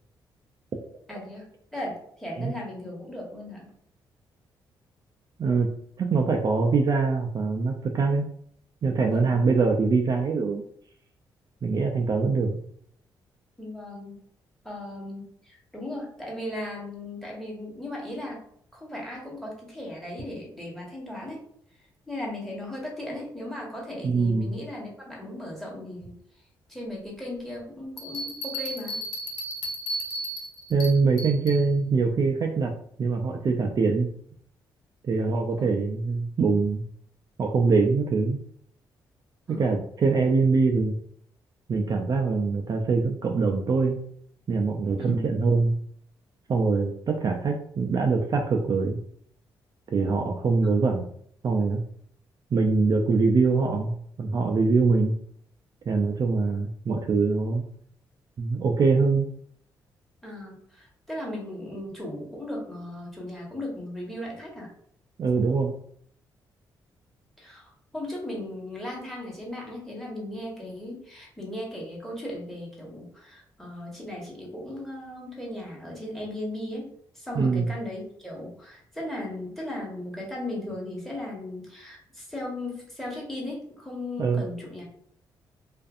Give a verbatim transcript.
À, thế à? Thế là thẻ ngân hàng bình thường cũng được luôn hả? Ờ, chắc nó phải có Visa và Mastercard đấy. Nhưng thẻ ngân hàng bây giờ thì Visa hết rồi. Mình nghĩ là thanh toán vẫn được. Vâng. Ờ, đúng rồi, tại vì là tại vì nhưng mà ý là không phải ai cũng có cái thẻ đấy để để mà thanh toán ấy. Nên là mình thấy nó hơi bất tiện ấy. Nếu mà có thể thì mình nghĩ là nếu mà bạn muốn mở rộng thì trên mấy cái kênh kia cũng cũng ok mà. Nên mấy kênh kia nhiều khi khách đặt nhưng mà họ chưa trả tiền thì họ có thể bùng, họ không đến các thứ. Tất cả trên Airbnb thì mình cảm giác là người ta xây dựng cộng đồng tôi nên là mọi người thân thiện hơn, xong rồi tất cả khách đã được xác thực rồi thì họ không ngớ vẩn, xong rồi mình được review họ, còn họ review mình thì nói chung là mọi thứ nó ok hơn. À, tức là mình chủ cũng được ờ, chủ nhà cũng được review lại khách à? Ừ đúng rồi. Hôm trước mình lang thang ở trên mạng ấy, thế là mình nghe cái mình nghe kể cái câu chuyện về kiểu ờ, chị này chị cũng ờ, thuê nhà ở trên Airbnb ấy, xong rồi cái Ừ. căn đấy kiểu rất là, tức là một cái căn bình thường thì sẽ là self self check in ấy, không Ừ. cần chủ nhà.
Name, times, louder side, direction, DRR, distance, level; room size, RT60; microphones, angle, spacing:
voice 1, 1.1-3.7 9.1-9.5 13.6-14.2 14.6-18.4 18.7-21.4 22.1-26.1 26.7-29.0 35.6-35.7 39.5-39.8 45.0-45.2 50.6-50.8 60.2-64.7 67.4-76.9 77.1-85.0, left 1 dB, 5° left, -3 dB, 1.2 m, -37 dB
voice 2, 6.0-8.3 8.8-10.6 11.6-12.6 24.0-24.5 30.7-32.7 33.0-34.1 35.1-36.8 37.4-38.4 39.5-40.9 41.7-44.0 44.5-45.7 46.5-49.0 49.9-51.0 51.4-51.8 52.5-55.1 55.9-57.6 58.4-59.3 65.2-65.8 77.4-77.7 84.2-84.4, right 4 dB, 45° right, 2 dB, 0.3 m, -23 dB
Bell, 28.0-31.6, right 1 dB, 80° left, 0.7 m, -34 dB
2.5 x 2.4 x 2.4 m, 0.63 s
cardioid pair, 70°, 9 cm